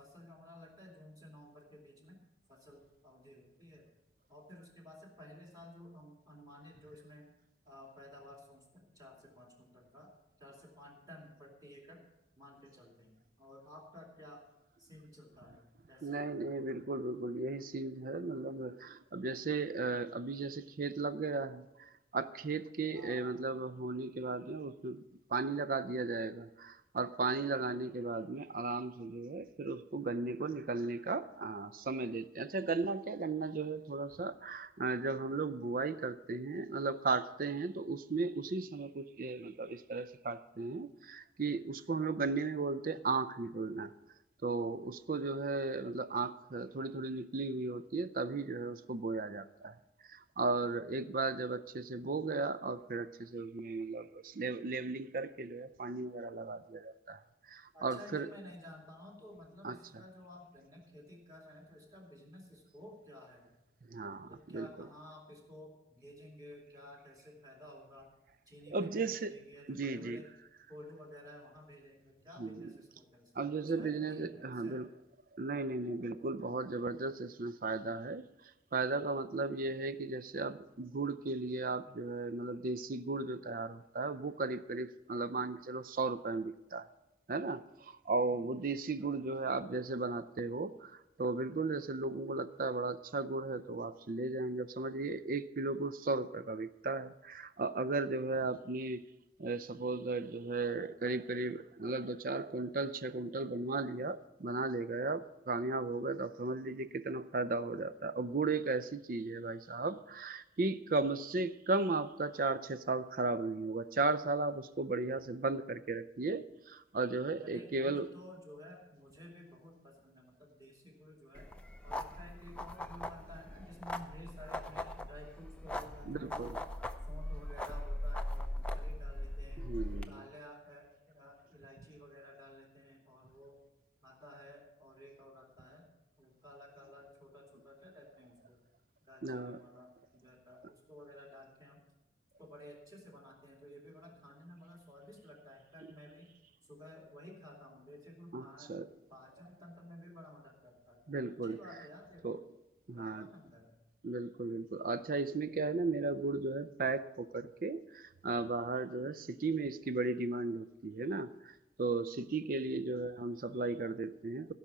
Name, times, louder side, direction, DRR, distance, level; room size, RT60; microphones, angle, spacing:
voice 1, 0.0-2.2 2.5-3.9 4.3-7.3 7.6-10.1 10.4-12.1 12.4-14.4 14.8-16.5 22.9-23.4 57.7-63.5 64.1-68.1 68.5-70.3 70.7-74.9 89.0-89.2 117.4-121.5 121.8-126.6 127.1-129.7 130.1-133.6 134.0-135.9 136.2-138.6 139.1-141.8 142.4-146.3 146.6-148.7 149.1-151.0 151.4-152.4 153.0-153.7 155.9-156.1 159.0-159.4 162.2-162.7, left 1 dB, 20° right, -1 dB, 2.5 m, -54 dB
voice 2, 16.0-25.0 25.3-43.9 44.4-49.8 50.0-57.2 57.5-58.3 59.6-59.8 63.9-64.9 68.7-69.4 69.7-70.2 72.4-72.7 73.4-74.9 75.3-78.3 78.7-86.9 87.3-99.1 99.4-118.1 126.1-126.5 129.6-130.1 139.2-139.6 148.3-148.9 151.1-151.6 152.2-152.4 152.9-153.3 154.0-164.5, right 3 dB, 50° right, 14 dB, 0.5 m, -36 dB
sound 1, 121.3-130.1, left 1 dB, 5° left, 0.4 m, -40 dB
16.5 x 5.6 x 7.3 m, 0.95 s
head